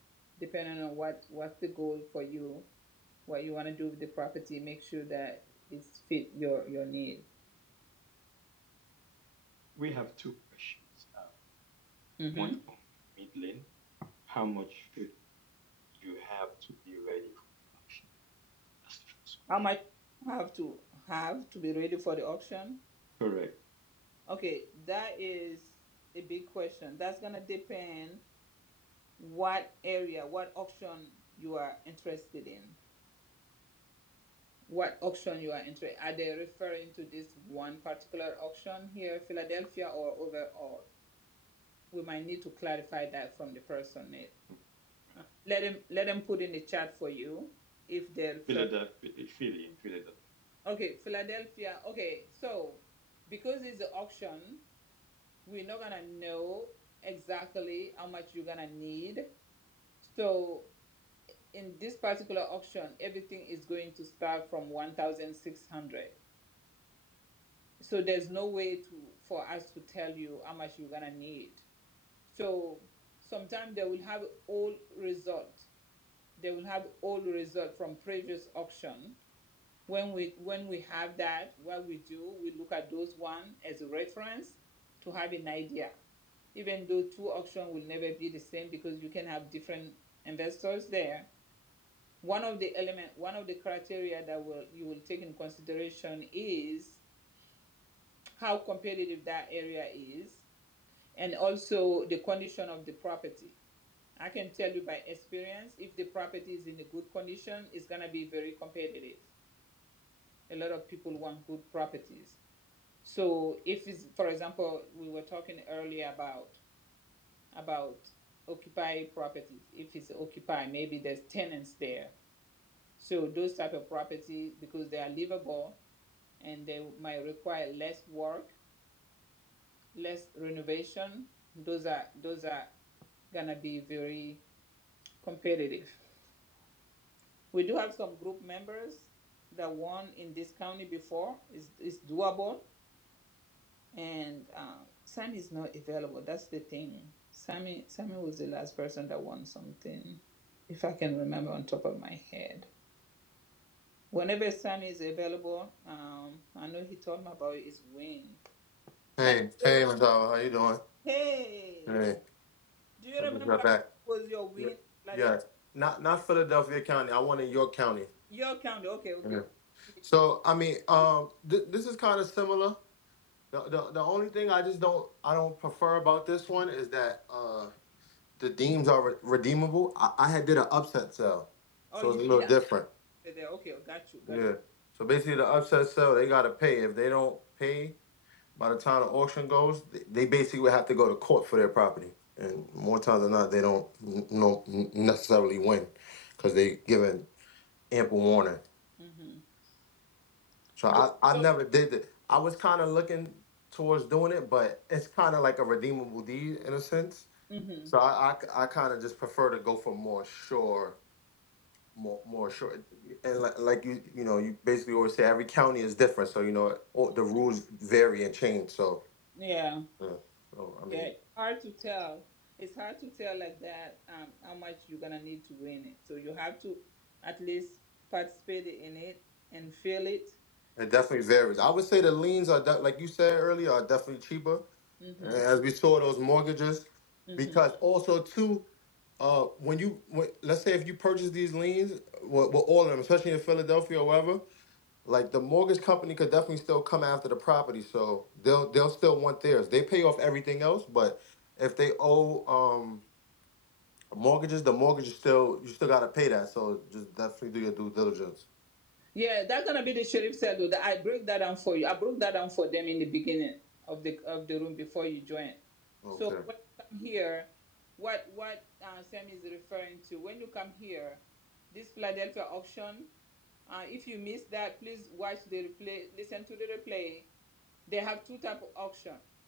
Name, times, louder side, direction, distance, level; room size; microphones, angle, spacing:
voice 1, 0.4-2.6 3.3-5.4 5.7-5.8 6.1-7.2 12.2-12.6 19.5-19.8 20.2-22.8 24.3-25.6 26.1-28.2 29.2-32.7 34.7-40.8 41.9-44.3 45.1-47.5 47.9-48.6 50.6-52.8 53.3-54.6 55.5-56.7 57.0-59.3 60.2-60.6 61.5-66.1 67.8-71.5 72.4-72.9 73.2-75.5 76.4-79.1 79.9-84.5 85.1-85.9 86.5-90.0 90.2-91.3 92.2-96.9 98.4-100.3 101.1-103.5 104.2-109.2 110.5-112.3 113.0-116.5 117.5-118.0 118.5-122.1 123.0-125.7 126.4-128.4 129.9-131.3 131.5-132.7 133.3-134.4 135.2-136.1 137.5-139.0 139.5-142.6 143.9-150.2 150.7-152.7 154.1-158.4 159.2-159.3 159.6-159.8 161.0-162.0 163.0-163.6 164.1-164.8 165.0-165.3 168.3-169.4 181.9-182.5 183.2-184.4 199.0-199.4 200.9-201.0 201.3-201.4 207.5-207.9 219.4-219.9 220.9-222.2 222.6-226.8 227.2-227.7 228.1-229.2 229.5-230.2 235.0-235.4 237.3-237.6 259.1-263.6 263.9-265.5 266.1-266.5 266.9-267.5 268.0-271.2 271.7-273.1 273.7-277.2 277.9-279.2, right 1 dB, 10° right, 0.5 m, -38 dB
voice 2, 9.8-10.8 11.1-11.3 12.4-12.6 13.2-13.6 14.3-15.1 16.0-16.5 16.9-17.3 17.9-18.0 18.8-19.4 23.2-23.5 44.5-44.6 48.5-50.0, right 4 dB, 85° right, 0.5 m, -38 dB
voice 3, 159.2-160.8 161.9-162.2 163.5-163.8 164.6-164.7 165.1-165.4 165.7-168.1 169.2-169.4 170.1-172.8 173.5-177.7 178.4-181.4 182.0-182.8 184.3-184.6 185.0-187.9 188.6-192.1 192.4-197.2 197.9-198.6 200.8-203.3 203.7-207.1 207.9-210.9 212.0-219.0 220.0-220.2 220.6-221.1 230.8-234.6 235.2-236.8 237.4-238.6 239.2-244.4 245.1-251.1 251.6-253.0 254.1-258.3 266.0-266.4, left 6 dB, 50° left, 0.4 m, -27 dB
5.4 x 2.5 x 3.3 m
head